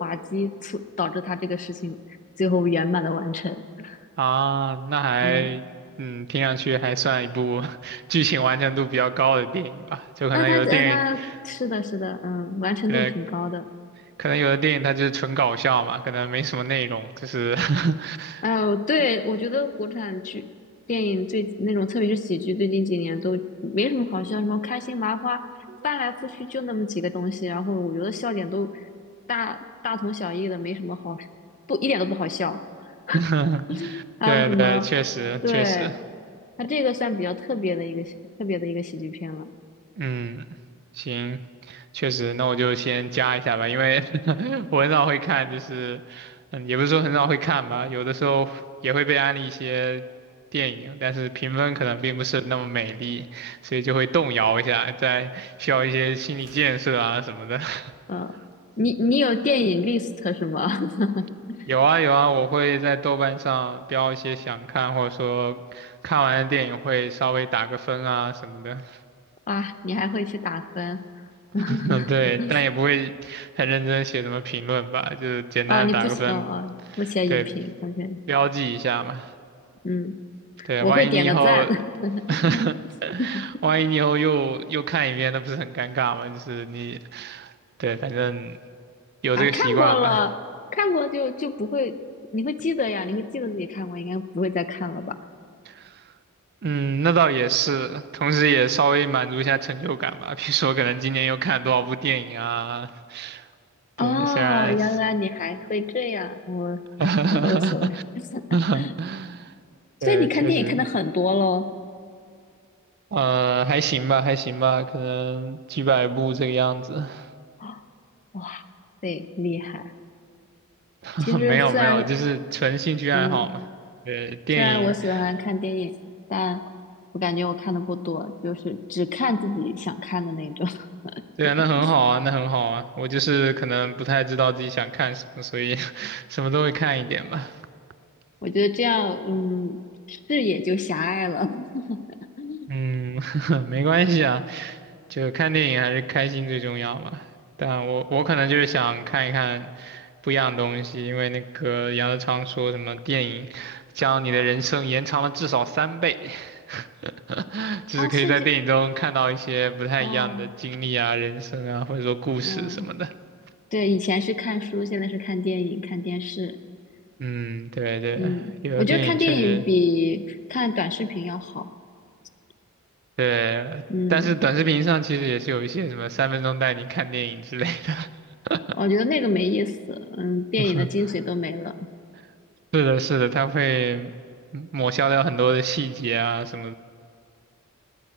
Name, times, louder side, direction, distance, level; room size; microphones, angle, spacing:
voice 1, 0.0-2.0 2.4-4.0 5.2-5.5 10.3-13.6 18.4-20.5 20.9-25.4 25.8-28.7 29.3-31.3 31.7-32.6 33.1-33.2 33.7-34.9 35.4-35.9 36.6-38.1 38.4-39.5 58.1-58.3 58.8-61.7 69.5-71.0 71.5-72.1 72.4-72.5 75.7-78.2 79.8-80.2 80.6-82.6 83.2-83.4 89.4-90.3 90.7-91.9 92.3-95.1 104.0-108.0 108.3-108.4 108.7-108.9 110.0-111.7 117.6-117.8 118.3-118.6 119.0-119.9 121.2-122.1 123.1-123.5 124.6-125.9 126.3-126.6 127.1-130.9 131.4-131.9 138.4-139.8 140.1-142.0 142.4-142.7 157.9-158.3 160.0-160.5 162.4-162.9 163.7-166.6 168.2-168.5 168.8-171.6 173.9-174.3 178.8-181.7, left 3 dB, 35° left, 0.6 m, -25 dB
voice 2, 4.2-5.6 6.0-11.3 12.9-13.1 14.2-18.4 33.1-35.9 40.0-40.4 40.9-41.4 41.7-50.0 50.5-57.9 61.7-69.0 71.7-76.4 77.3-77.5 78.3-79.3 80.7-81.7 82.3-82.7 83.0-87.5 87.8-88.6 89.2-90.2 95.7-95.8 96.6-103.4 104.0-104.8 107.0-108.0 108.5-109.5 110.0-110.8 113.1-117.3 121.0-123.6 124.1-125.2 131.4-137.5 142.7-144.8 145.1-147.3 147.6-163.1 167.2-169.6 173.2-173.8 174.1-178.1 178.4-178.6 180.6-180.9 182.7-184.1 184.5-186.7, right 6 dB, 45° right, 0.4 m, -24 dB
sound 1, 56.3-56.8, right 2 dB, 80° right, 3.9 m, -50 dB
19.5 x 9.4 x 7.9 m
head